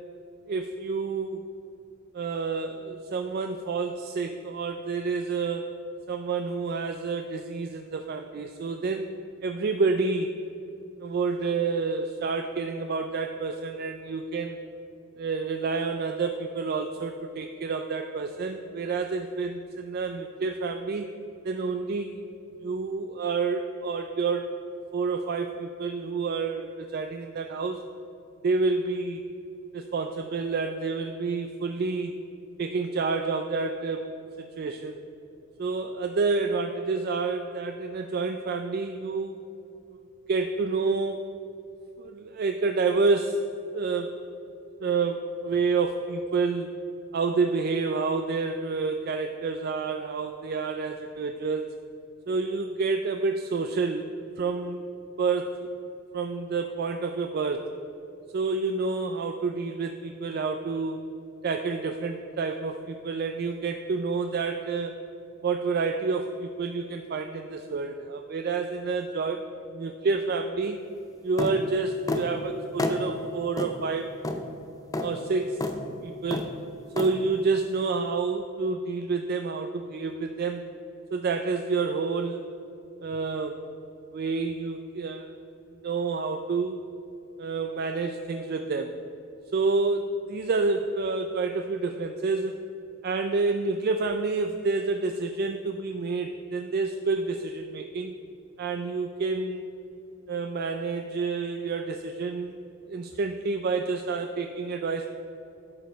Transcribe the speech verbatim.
if you uh, someone falls sick, or there is a someone who has a disease in the family, so then everybody would uh, start caring about that person, and you can uh, rely on other people also to take care of that person. Whereas if it's in a nuclear family, then only you are, or your four or five people who are residing in that house, they will be responsible, and they will be fully taking charge of that uh, situation. So other advantages are that in a joint family you get to know like a diverse uh, uh, way of people, how they behave, how their uh, characters are, how they are as individuals. So you get a bit social from birth, from the point of your birth. So you know how to deal with people, how to tackle different type of people, and you get to know that uh, what variety of people you can find in this world. Uh, whereas in a joint nuclear family, you are just you have exposure of four or five or six people, so you just know how to deal with them, how to behave with them. So that is your whole uh, way you uh, know how to uh, manage things with them. So these are uh, quite a few differences. And in nuclear family, if there's a decision to be made, then there's quick decision making, and you can uh, manage uh, your decision instantly by just uh, taking advice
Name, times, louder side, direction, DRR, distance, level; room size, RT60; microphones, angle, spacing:
voice 1, 0.5-1.4 2.1-5.7 6.1-9.1 9.4-10.4 11.0-14.6 15.2-21.1 21.4-22.2 22.6-24.5 24.9-27.8 28.4-29.2 29.7-32.2 32.6-34.1 34.4-35.0 35.6-39.4 40.3-41.3 42.0-43.4 43.7-44.2 44.8-46.7 47.1-51.7 52.3-54.8 55.2-55.7 56.1-57.7 58.3-61.1 61.4-65.0 65.4-70.8 71.2-74.1 74.9-75.6 76.0-76.5 77.0-80.7 81.1-82.5 83.0-83.6 84.1-85.3 85.8-86.8 87.4-89.0 89.5-92.6 93.0-98.1 98.6-99.6 100.3-102.6 102.9-105.1, right 4 dB, 45° right, 5 dB, 0.3 m, -29 dB
sound 1, 71.4-71.6 72.1-72.3 72.8-73.0 73.6-73.7 74.2-74.4 74.9-75.1 75.6-75.8 76.3-76.5 77.0-77.1, left 2 dB, 15° left, 0.5 m, -28 dB
11.0 x 5.1 x 4.5 m, 2.9 s
head